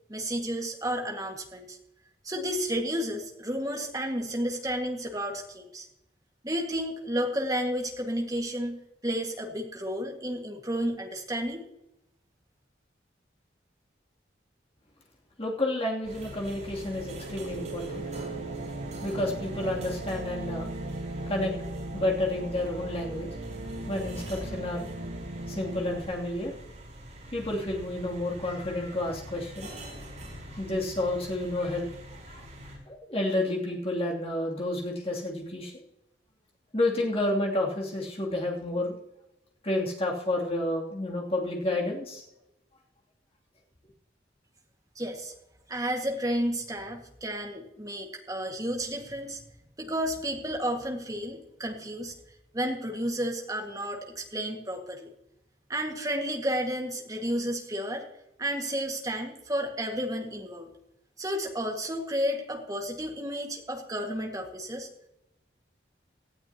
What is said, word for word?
messages, or announcements. So, this reduces rumors and misunderstandings about schemes. Do you think local language communication plays a big role in improving understanding? Local language in the communication is extremely important because people understand and uh, connect better in their own language. When instructions are simple and familiar, people feel you know more confident to ask questions. This also you know help elderly people and uh, those with less education. Do you think government offices should have more trained staff for uh, you know public guidance? Yes, as a trained staff can make a huge difference because people often feel confused when producers are not explained properly. And friendly guidance reduces fear and saves time for everyone involved. So it's also create a positive image of government officers.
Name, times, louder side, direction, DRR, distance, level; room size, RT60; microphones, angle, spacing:
voice 1, 0.1-1.8 2.2-5.9 6.4-11.7 45.0-45.3 45.7-49.4 49.8-52.1 52.5-55.1 55.7-58.0 58.4-60.7 61.2-64.9, equal, 20° right, 2 dB, 1.9 m, -32 dB
voice 2, 15.4-18.1 19.0-20.7 21.2-21.5 21.9-23.3 23.9-24.9 25.5-26.5 27.3-29.7 30.5-31.9 32.3-32.4 32.9-35.7 36.7-39.0 39.6-42.2, left 1 dB, 30° left, -3 dB, 2.9 m, -30 dB
sound 1, 16.0-32.8, equal, 40° right, 6.2 m, -44 dB
sound 2, 16.2-26.0, right 2 dB, 70° right, 1.1 m, -38 dB
18.5 x 12.5 x 2.9 m, 0.88 s
head